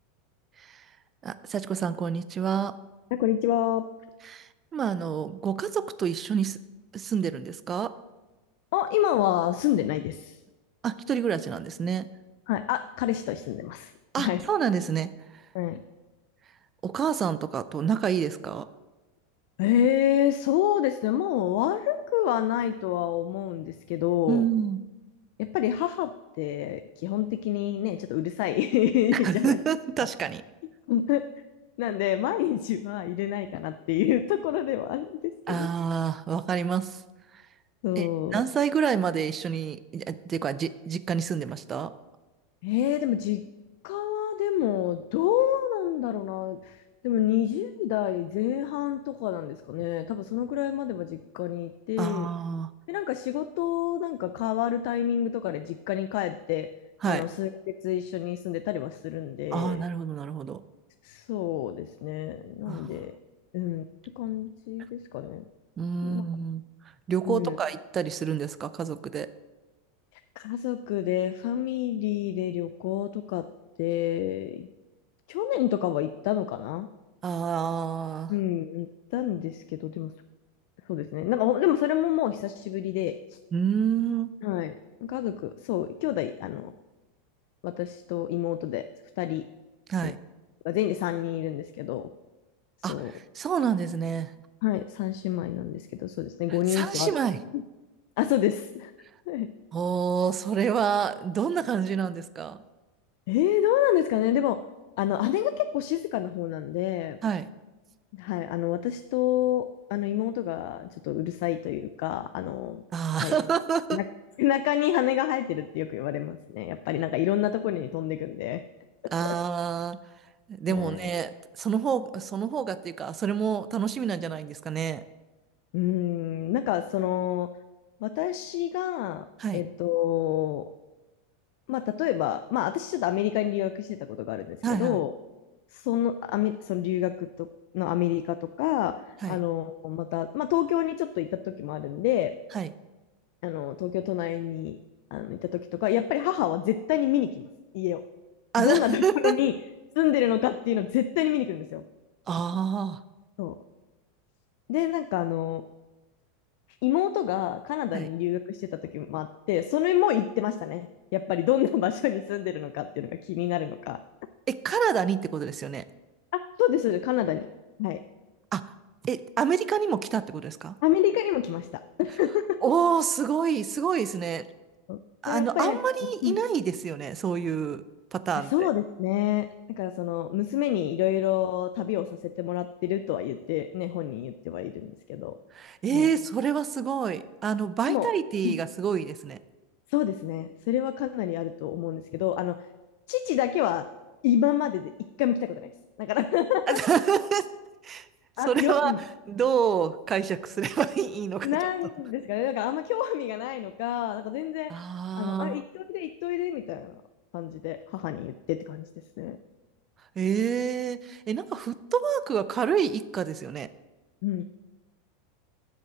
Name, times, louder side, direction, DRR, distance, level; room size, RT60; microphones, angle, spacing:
voice 1, 1.2-2.8 4.2-6.6 6.9-7.9 10.8-12.1 14.1-15.1 16.8-18.7 24.3-24.8 29.1-30.4 35.5-37.0 38.0-41.9 52.0-52.7 57.0-57.3 59.5-60.6 62.7-62.9 65.8-66.6 67.1-69.3 77.2-78.3 83.5-84.3 89.9-90.2 92.8-94.3 96.7-97.4 99.7-102.6 107.2-107.5 112.9-114.0 119.1-120.0 120.5-121.3 121.6-125.0 129.4-129.6 134.6-135.0 139.2-139.4 142.5-142.7 148.5-149.3 152.3-153.0 157.9-158.1 164.5-165.8 168.5-168.7 169.0-170.8 172.6-174.4 175.2-177.8 178.1-178.7 185.5-189.4 196.7-197.5 197.8-198.1 198.5-198.9 199.3-201.5 204.7-205.6 210.2-213.7, right 7 dB, 20° right, 15 dB, 0.3 m, -28 dB
voice 2, 3.1-3.8 8.7-10.4 12.5-13.9 14.2-14.4 15.5-15.8 19.6-24.4 25.4-26.1 26.4-29.6 30.9-31.2 31.8-35.7 37.8-38.4 42.6-43.4 43.8-52.3 52.9-56.7 57.1-59.8 61.0-63.1 63.5-63.8 64.2-65.4 66.0-66.2 67.3-67.6 70.1-73.4 73.8-74.7 75.3-76.9 78.3-80.1 80.9-83.4 84.4-84.7 85.0-86.7 87.6-88.8 89.2-89.4 90.0-90.1 90.6-92.1 92.9-93.1 94.6-97.1 97.5-97.6 98.2-98.9 99.3-99.5 103.3-104.6 105.0-107.2 108.2-112.8 113.2-113.4 113.9-114.0 114.4-118.6 119.2-119.3 120.7-121.1 125.7-127.5 128.0-129.3 129.5-130.6 131.7-135.1 135.7-137.5 137.7-142.3 143.4-144.8 145.1-147.5 147.7-148.0 148.6-149.5 150.0-151.8 153.4-153.6 154.7-155.6 156.8-164.0 166.6-167.5 167.8-168.0 170.8-171.7 172.0-172.4 174.9-175.0 175.3-175.8 176.2-176.4 178.4-185.3 185.9-186.1 187.9-188.1 188.4-188.5 189.9-192.6 193.1-193.9 194.2-194.9 195.2-195.7 196.0-196.8 198.4-199.0 201.4-204.7 205.1-206.9 207.3-208.9 209.2-209.4 214.2-214.4, left 13 dB, 55° left, 11 dB, 0.3 m, -28 dB
7.8 x 7.3 x 6.2 m, 1.1 s
supercardioid pair, 165°, 0 cm